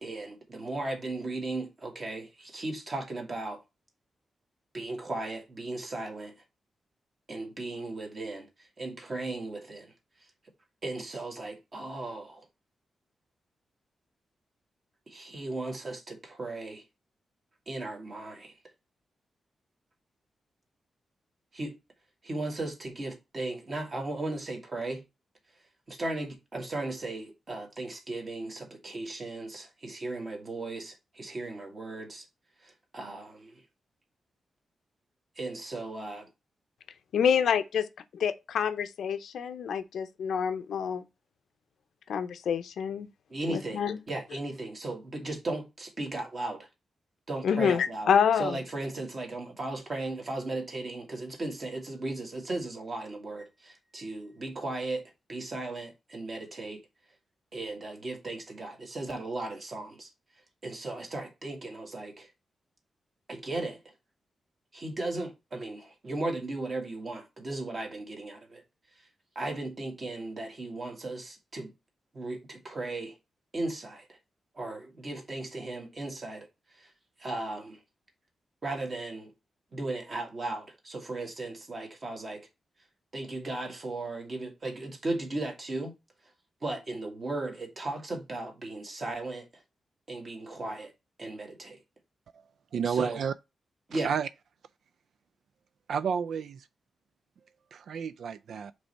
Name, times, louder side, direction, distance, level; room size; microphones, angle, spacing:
voice 1, 0.0-3.6 4.7-6.3 7.3-8.5 8.8-9.9 10.8-12.4 15.1-16.8 17.7-18.5 21.5-21.7 22.2-25.0 25.9-32.2 32.6-33.6 35.4-36.3 43.3-46.7 47.3-48.1 48.4-55.0 55.3-56.8 57.5-60.1 60.6-62.3 63.3-63.8 64.7-68.6 69.4-71.7 72.1-73.1 73.5-74.2 74.5-76.5 76.7-76.9 77.2-77.8 78.6-79.3 79.7-82.5 83.1-85.9 86.6-89.6 90.1-90.9 91.2-91.8 92.8-93.2 93.9-94.2, right 2 dB, 35° right, 1.9 m, -36 dB
voice 2, 37.1-41.0 42.1-43.1 43.5-44.0 47.4-48.6, left 7 dB, 85° left, 0.6 m, -27 dB
voice 3, 92.7-93.3 93.9-94.3 95.9-96.7 97.7-98.7, right 7 dB, 70° right, 0.3 m, -31 dB
5.3 x 3.4 x 5.4 m
wide cardioid pair, 150°, 0 cm